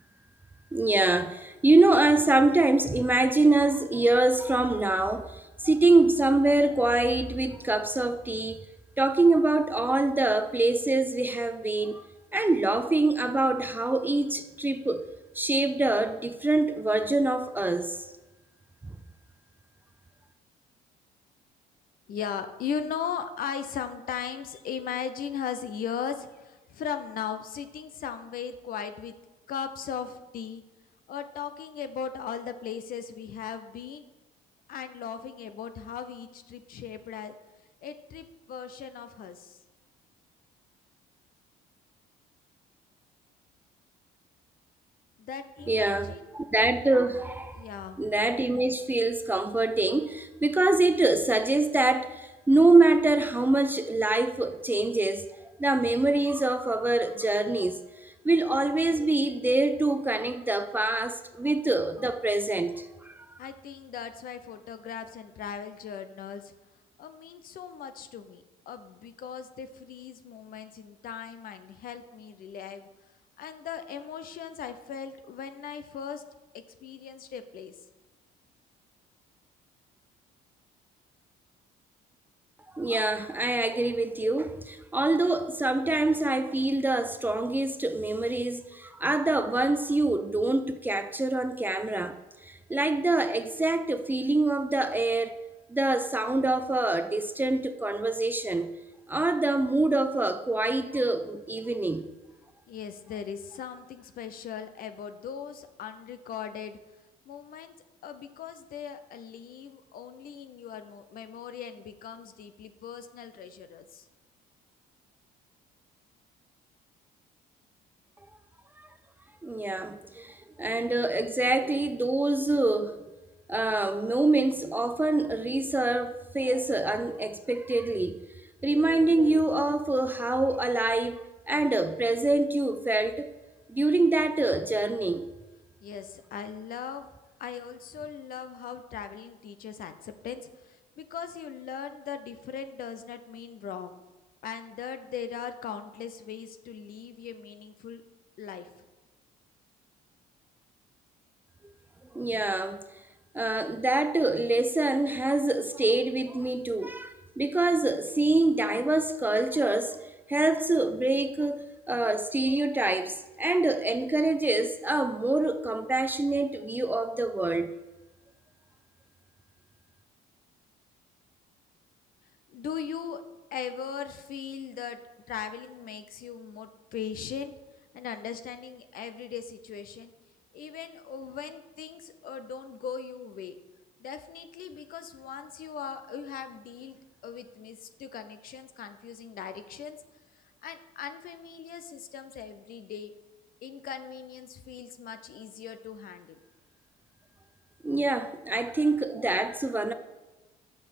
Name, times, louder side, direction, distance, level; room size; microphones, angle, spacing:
voice 1, 0.7-8.6 9.0-12.0 12.3-15.0 15.3-18.0 45.7-47.6 48.0-55.3 55.6-63.2 82.7-92.2 92.4-95.3 95.7-98.7 99.1-102.1 119.4-123.0 123.5-128.2 128.6-131.2 131.5-133.3 133.7-135.3 152.1-152.8 153.3-160.0 160.3-167.7 197.8-199.9, right 2 dB, 10° right, 0.4 m, -25 dB
voice 2, 22.1-29.1 29.5-30.6 31.1-34.0 34.7-37.3 37.8-39.6 45.2-46.3 47.5-48.0 63.4-66.5 67.0-72.9 73.4-76.2 76.5-77.7 102.7-106.8 107.3-107.7 108.0-114.1 135.8-137.1 137.4-144.0 144.4-148.0 148.4-148.7 172.5-173.2 173.5-175.0 175.3-177.5 177.9-180.1 180.5-183.6 184.0-190.0 190.6-193.1 193.6-196.4, left 7 dB, 60° left, 0.7 m, -38 dB
6.4 x 5.6 x 6.3 m
cardioid pair, 110°, 17 cm